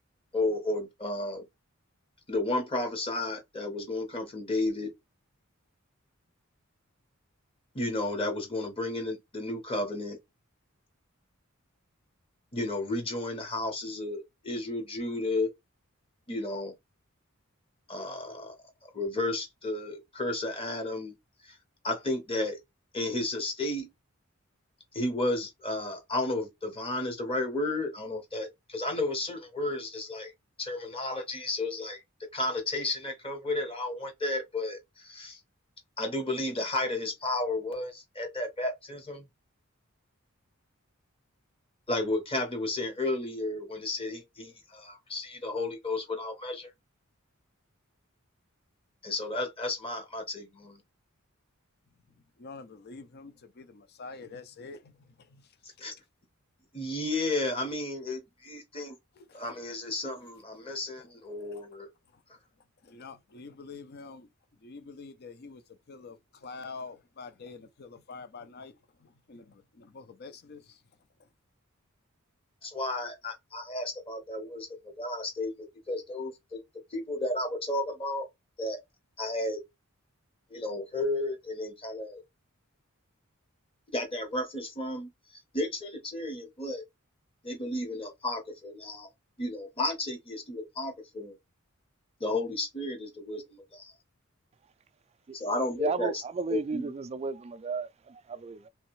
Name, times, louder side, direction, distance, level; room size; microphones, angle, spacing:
voice 1, 0.3-1.4 2.3-4.9 7.7-10.2 12.5-15.5 16.3-16.7 17.9-18.6 18.8-21.1 21.4-21.6 21.8-22.6 22.9-23.9 24.9-30.3 30.6-32.0 32.3-35.4 36.0-39.3 41.9-46.7 49.0-50.8 55.8-55.9 56.7-61.9 62.3-62.4 72.6-76.6 76.9-78.3 78.6-78.8 79.2-79.6 80.5-82.2 83.9-85.1 85.5-86.8 87.4-89.1 89.4-91.4 92.2-93.9 95.3-96.2 96.5-96.9, left 2 dB, 25° left, 1.0 m, -33 dB
voice 2, 52.4-55.5 55.8-55.9 59.3-59.5 62.1-62.2 62.8-64.3 64.6-70.8, left 4 dB, 50° left, 0.5 m, -46 dB
voice 3, 95.8-98.7, right 5 dB, 30° right, 0.3 m, -34 dB
3.3 x 3.1 x 3.1 m
head